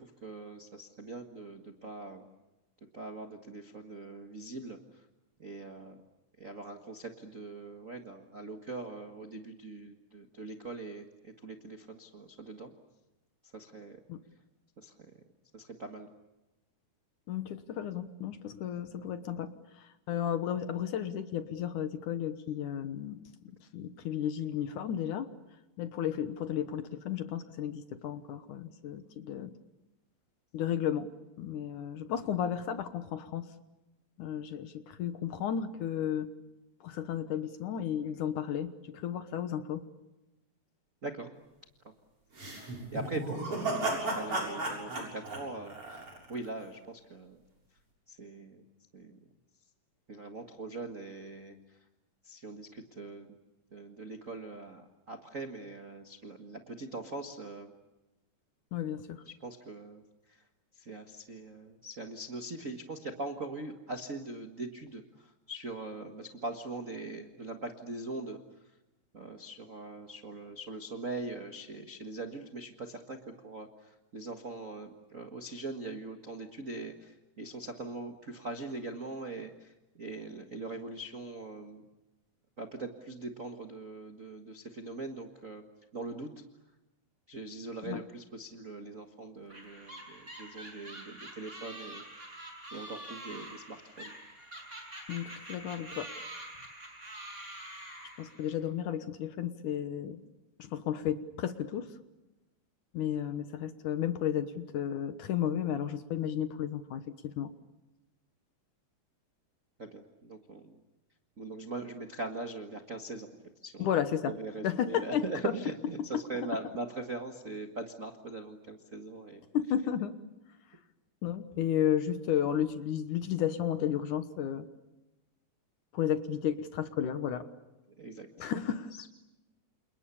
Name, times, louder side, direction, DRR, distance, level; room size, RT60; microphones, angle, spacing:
voice 1, 0.0-2.3 2.9-4.8 5.4-6.0 6.4-12.7 13.5-14.0 14.8-14.9 15.5-16.1 41.0-41.3 41.8-41.9 42.9-47.4 48.1-48.6 48.9-49.2 50.1-51.6 52.2-53.4 53.7-57.7 59.2-60.0 60.3-60.4 60.7-68.4 69.1-81.8 82.6-85.6 85.9-86.3 87.3-92.4 92.7-94.1 109.8-110.8 111.4-113.4 113.6-114.0 114.2-119.4 128.0-128.5, right 2 dB, 85° right, 5 dB, 0.7 m, -42 dB
voice 2, 17.3-23.2 23.7-25.3 25.8-29.5 30.5-31.1 31.4-33.5 34.2-36.3 36.8-39.8 58.7-59.2 87.9-88.0 95.1-96.1 98.2-100.2 100.6-101.9 102.9-107.5 113.8-114.3 114.6-115.5 116.3-116.5 119.5-120.1 121.2-124.7 125.9-127.5 128.4-129.1, left 9 dB, 65° left, 10 dB, 2.3 m, -33 dB
sound 1, 42.3-46.5, right 2 dB, 35° right, 7.9 m, -34 dB
sound 2, 89.5-98.6, right 1 dB, 15° right, 6.2 m, -46 dB
29.0 x 28.5 x 7.1 m, 1.0 s
omnidirectional pair, 4.5 m